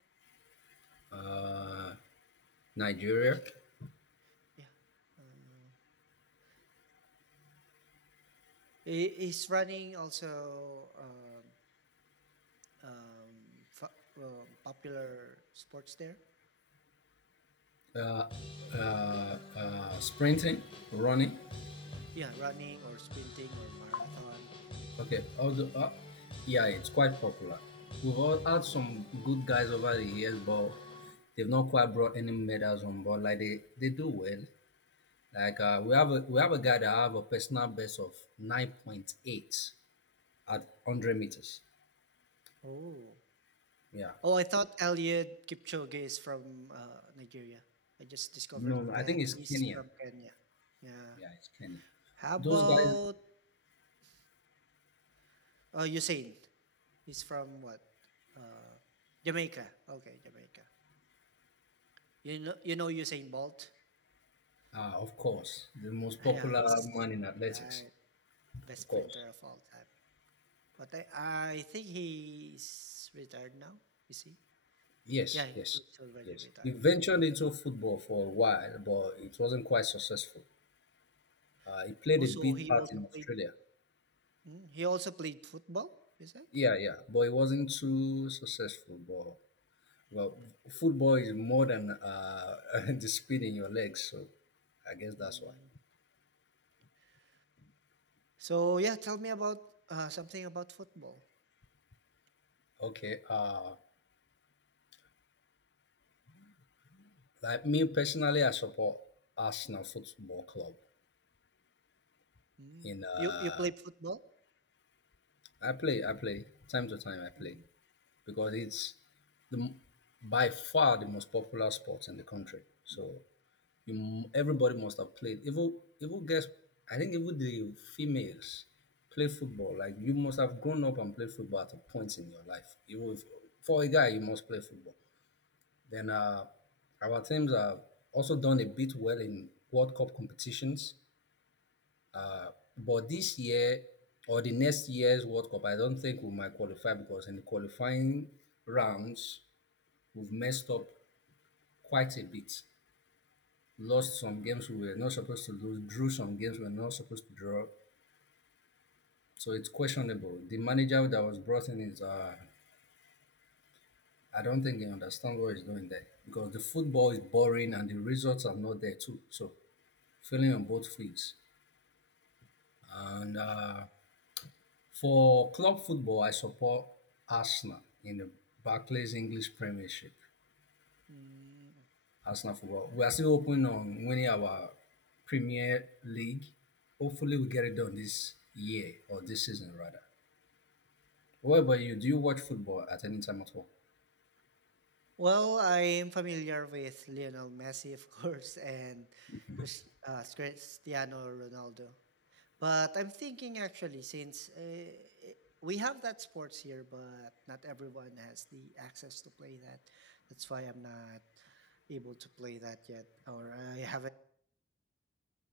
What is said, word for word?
Uh, Nigeria. Yeah. Um, he- he's running also um, um, fa- um, popular sports there. Uh, uh, uh, Sprinting, running. Yeah, running or sprinting or marathon. Okay, although, uh, yeah, it's quite popular. We've all had some good guys over the years, but they've not quite brought any medals on board. Like they, they do well. Like uh, we have a we have a guy that have a personal best of nine point eight at hundred meters. Oh. Yeah. Oh, I thought Eliud Kipchoge is from uh, Nigeria. I just No, discovered no, I think that it's he's Kenya. from Kenya. Yeah. Yeah, it's Kenya. How Those guys, about uh, Usain? He's from what? Uh, Jamaica. Okay, Jamaica. You know, you know Usain Bolt. uh, of course, the most Yeah, popular he's man in athletics. right. Best Of course. sprinter of all time. But I, I think he's retired now. Is he? Yes, Yeah, yes, he's already yes. He retired. ventured into football for a while, but it wasn't quite successful. Uh, he played a Also, big he part also in played. Australia. Mm, he also played football. Is that? Yeah, yeah, but it wasn't too successful. But well, football is more than uh, the speed in your legs, so I guess that's why. Mm. So yeah, tell me about uh, something about football. Okay, uh, like me personally, I support Arsenal Football Club. Mm. In You you uh, play football? I play, I play time to time. I play because it's the m- by far the most popular sport in the country. So you, m- everybody must have played. Even even guess, I think even the females play football. Like you must have grown up and played football at a point in your life. Even if, for a guy, you must play football. Then uh, our teams have also done a bit well in World Cup competitions. But this year or the next year's World Cup, I don't think we might qualify because in the qualifying rounds, we've messed up quite a bit. Lost some games we were not supposed to lose, drew some games we were not supposed to draw. So it's questionable. The manager that was brought in is, uh, I don't think he understands what he's doing there because the football is boring and the results are not there too. So failing on both fields. And uh, for club football, I support Arsenal in the Barclays English Premiership. Mm. Arsenal football. We are still hoping on winning our Premier League. Hopefully, we get it done this year or this season rather. What about you? Do you watch football at any time at all? Well, I'm familiar with Lionel Messi, of course, and Chris, uh, Cristiano Ronaldo. But I'm thinking actually, since uh, we have that sports here, but not everyone has the access to play that. That's why I'm not able to play that yet, or I haven't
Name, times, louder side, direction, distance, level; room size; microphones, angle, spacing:
voice 1, 1.1-2.0 2.8-3.5 3.8-3.9 17.9-18.3 18.6-21.4 23.9-24.2 25.0-26.0 26.5-27.6 28.0-30.7 31.4-34.5 35.3-38.1 38.4-39.7 40.5-41.6 43.9-44.2 48.5-49.8 51.2-51.8 52.4-53.0 64.7-67.8 68.9-69.2 75.1-75.8 76.2-80.3 81.7-83.5 86.5-89.3 90.1-94.3 94.8-95.5 102.8-103.8 107.4-109.0 109.4-110.7 112.8-113.7 115.6-117.6 118.3-118.9 119.5-119.8 120.2-123.2 123.9-126.5 126.9-128.6 129.2-132.6 132.9-133.4 133.7-134.9 135.9-136.5 137.0-137.8 138.1-140.9 142.1-143.8 144.3-148.3 148.7-149.4 150.1-150.9 151.8-152.6 153.8-157.7 159.4-162.5 164.3-169.5 170.3-171.3 172.9-173.9 174.4-174.5 175.0-176.9 177.3-178.3 178.6-180.1 182.2-184.7 185.3-186.5 187.0-190.0 191.4-193.6 199.3-199.7, left 3 dB, 75° left, 1.0 m, -33 dB
voice 2, 5.2-5.7 8.9-11.4 12.8-13.9 14.2-16.2 22.1-24.4 42.6-43.1 44.2-47.6 48.0-50.3 50.8-51.2 51.8-51.9 52.2-53.1 55.7-56.3 57.1-57.8 58.3-58.8 59.2-60.6 62.2-63.7 66.2-66.7 67.4-67.9 68.7-69.8 70.8-73.8 74.1-74.4 75.3-76.7 82.2-82.9 83.1-83.2 84.4-85.9 86.2-86.5 95.2-95.7 98.4-99.6 99.9-100.7 100.9-101.2 112.6-113.7 114.0-114.2 117.4-117.6 122.9-123.1 181.1-181.7 195.2-201.9 202.6-205.3 205.6-211.2 211.4-211.5 211.9-214.1, right 3 dB, 80° right, 1.3 m, -38 dB
sound 1, 18.3-31.1, left 2 dB, 30° left, 5.9 m, -48 dB
25.5 x 15.5 x 9.4 m
head